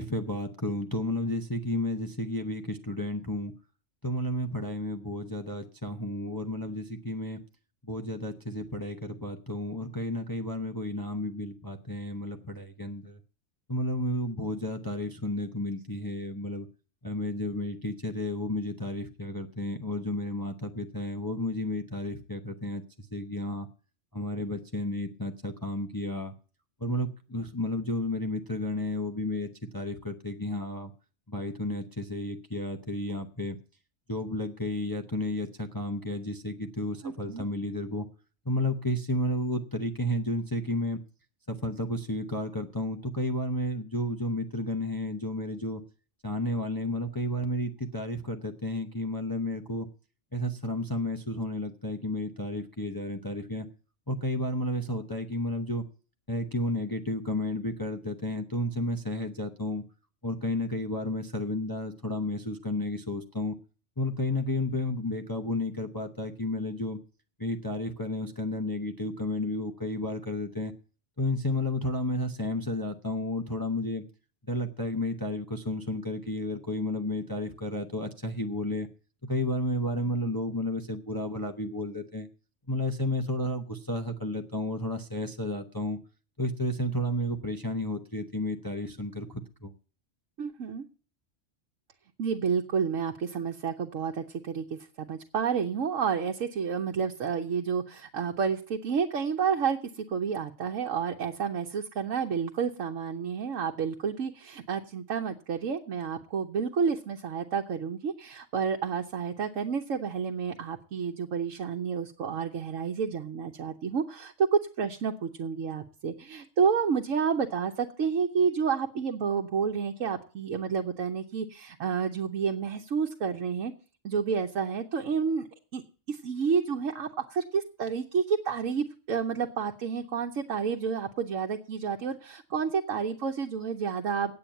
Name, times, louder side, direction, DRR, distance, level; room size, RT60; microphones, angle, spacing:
voice 1, 0.0-3.5 4.0-7.4 7.9-13.2 13.7-16.7 17.0-22.8 23.1-23.7 24.1-26.3 26.8-30.9 31.3-33.6 34.1-38.1 38.5-41.0 41.5-45.8 46.2-49.9 50.3-53.7 54.1-55.9 56.3-59.8 60.2-63.6 64.0-67.0 67.4-70.7 71.2-74.0 74.5-78.9 79.3-82.3 82.7-86.0 86.4-89.7, left 1 dB, 20° left, 5 dB, 0.7 m, -32 dB
voice 2, 37.0-37.4 90.4-90.8 92.2-94.6 95.0-123.7 124.0-125.5 125.7-125.8 126.1-134.3, right 6 dB, 85° right, 2 dB, 1.3 m, -30 dB
8.8 x 8.6 x 9.0 m, 0.39 s
omnidirectional pair, 1.3 m